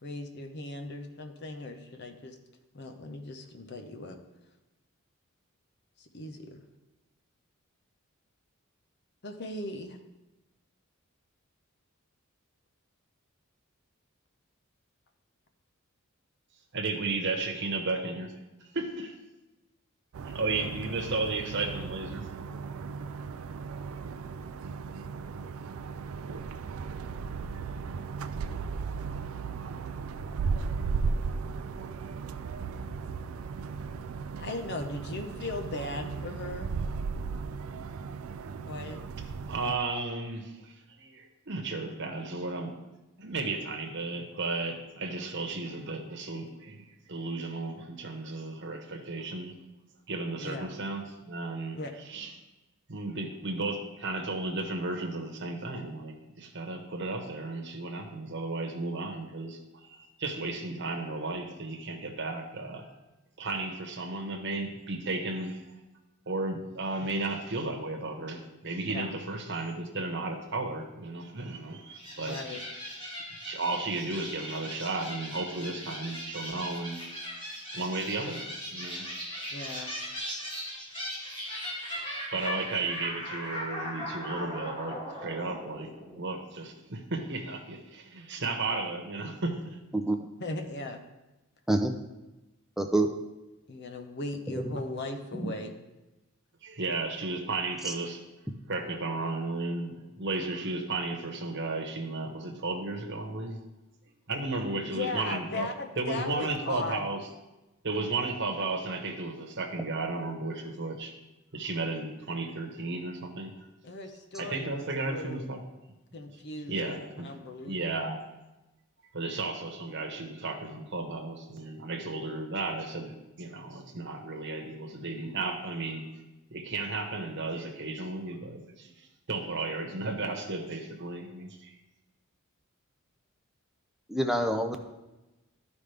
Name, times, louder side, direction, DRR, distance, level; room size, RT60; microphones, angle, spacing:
voice 1, 0.0-2.4 2.7-4.2 6.0-6.6 9.2-10.0 20.6-21.1 34.4-36.8 38.7-39.3 50.4-50.8 51.7-51.9 68.9-69.1 72.2-72.6 79.5-79.9 90.4-91.0 93.7-95.7 104.9-107.1 113.8-115.5 116.1-118.0, left 2 dB, 50° left, 5 dB, 0.8 m, -38 dB
voice 2, 16.7-18.3 18.7-19.2 20.2-22.3 39.5-42.7 43.2-49.5 50.1-51.8 52.1-52.3 52.9-59.6 59.9-62.9 63.4-65.7 66.3-72.4 73.4-77.0 77.7-79.1 82.3-85.9 86.2-89.8 96.6-98.2 98.7-103.6 104.3-105.7 106.0-107.2 107.8-111.1 111.5-113.5 114.4-115.6 116.7-117.3 117.7-118.2 119.1-126.0 126.5-128.9 129.3-131.8, right 3 dB, 55° right, 3 dB, 1.2 m, -34 dB
sound 1, 20.1-39.8, right 5 dB, 70° right, 0.4 m, -36 dB
sound 2, 71.9-86.6, equal, 25° left, 2.4 m, -39 dB
voice 3, 92.8-93.1 94.5-94.8 95.4-95.5 97.8-97.9 134.1-134.8, right 1 dB, ahead, 4 dB, 0.5 m, -27 dB
12.0 x 5.2 x 3.3 m, 1.0 s
head